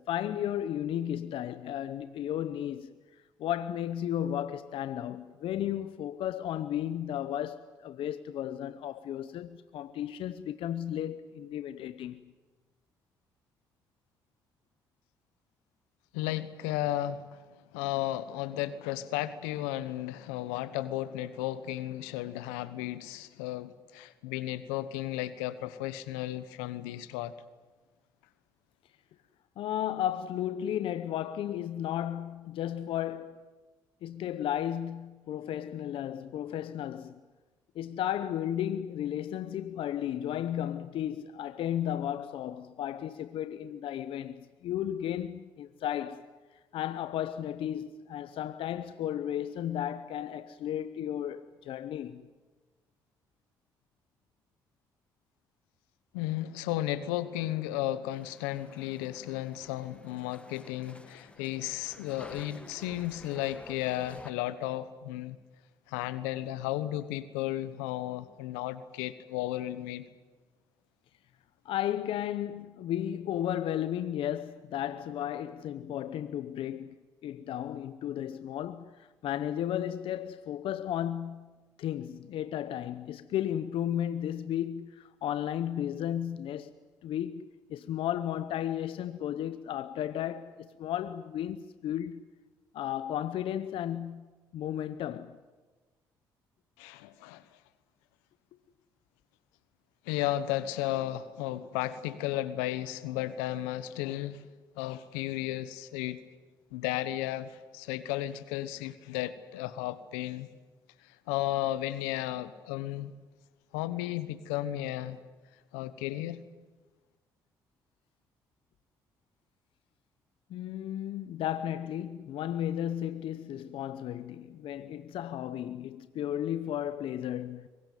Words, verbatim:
Find your unique style and your niche. What makes your work stand out? When you focus on being the worst, best version of yourself, competitions becomes less intimidating. Like uh, uh, on that perspective, and uh, what about networking? Should habits uh, be networking like a professional from the start? Uh, absolutely, networking is not just for stabilized professionals. Professionals start building relationship early. Join communities, attend the workshops, participate in the events. You'll gain insights and opportunities, and sometimes collaboration that can accelerate your journey. Mm, so networking uh, constantly resilience on marketing is uh, it seems like a, a lot of mm, handled. How do people uh, not get overwhelmed? I can be overwhelming, yes. That's why it's important to break it down into the small, manageable steps. Focus on things at a time. Skill improvement this week, online presence next week, small monetization projects after that. Small wins build uh, confidence and momentum. Yeah, that's uh, uh, practical advice, but I'm uh, still uh, curious. It, there a psychological shift that uh, happen uh, when a um, hobby become a, a career. Hmm, definitely. One major shift is responsibility. When it's a hobby, it's purely for pleasure.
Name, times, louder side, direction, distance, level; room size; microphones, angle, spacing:
voice 1, 0.0-2.9 3.4-12.3 29.6-33.4 34.0-37.2 37.7-46.3 46.7-52.2 71.6-76.9 77.2-81.5 81.8-86.7 87.0-92.2 92.7-94.3 94.5-95.4 120.5-127.7, left 11 dB, 70° left, 0.8 m, -34 dB
voice 2, 16.1-27.3 56.1-65.4 65.9-70.1 96.8-97.5 100.0-104.4 104.8-106.2 106.7-110.5 111.0-113.1 113.7-115.2 115.7-116.4, left 14 dB, 90° left, 1.1 m, -34 dB
sound 1, 58.1-64.3, left 1 dB, 10° left, 1.6 m, -52 dB
23.5 x 20.5 x 9.2 m
hypercardioid pair, 50°, 9 cm